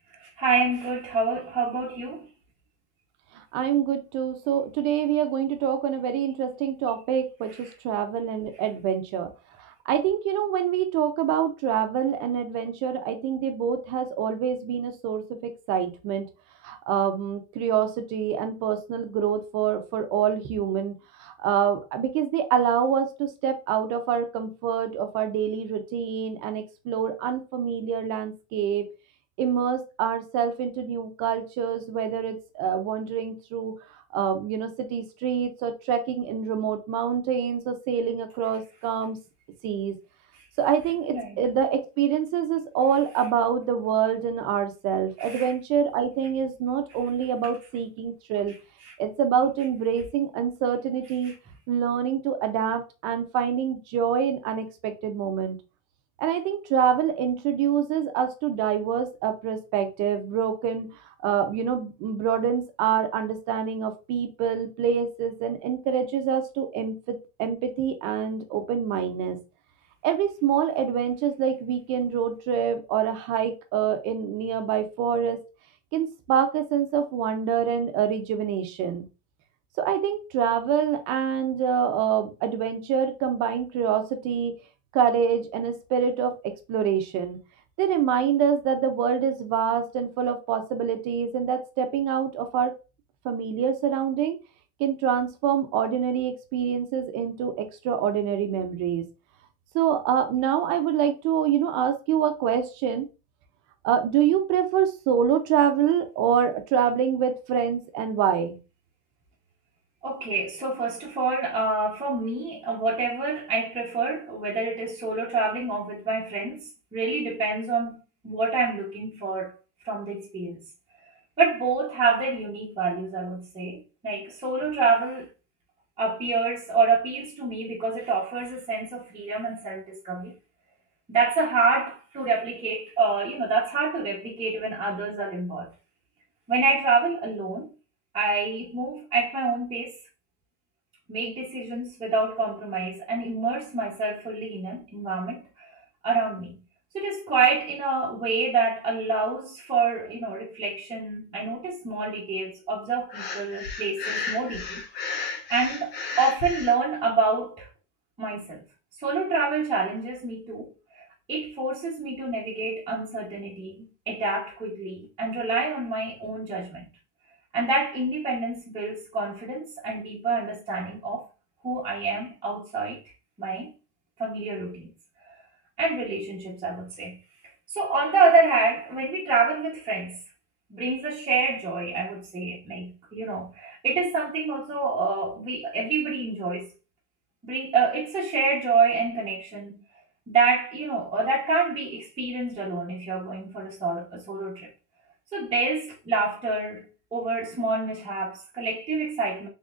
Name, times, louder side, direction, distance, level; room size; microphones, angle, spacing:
voice 1, 0.2-2.3 41.1-41.4 45.2-45.5 48.8-48.9 51.2-51.3 110.0-119.5 119.8-120.6 121.4-125.3 126.0-130.3 131.1-135.7 136.5-137.7 138.1-140.0 141.1-145.7 146.0-146.6 146.9-155.2 155.5-157.7 158.2-158.6 159.0-166.9 167.5-171.3 171.6-173.0 173.4-173.7 174.2-174.9 175.8-177.2 177.7-180.2 180.7-186.7 187.4-189.8 190.3-194.7 195.3-199.5, right 4 dB, 10° right, 1.2 m, -27 dB
voice 2, 3.5-9.3 9.6-16.3 16.6-20.9 21.2-28.9 29.4-33.8 34.1-39.2 39.6-40.0 40.6-48.5 49.0-51.3 51.7-55.6 56.2-60.9 61.2-69.4 70.0-75.4 75.9-79.0 79.8-84.6 84.9-87.4 87.8-92.8 93.2-94.4 94.8-99.0 99.7-103.1 103.8-108.6, right 8 dB, 40° right, 0.7 m, -26 dB
Breathing, 153.1-156.7, left 4 dB, 25° left, 0.5 m, -33 dB
3.9 x 3.6 x 2.5 m
supercardioid pair, 160°, 45 cm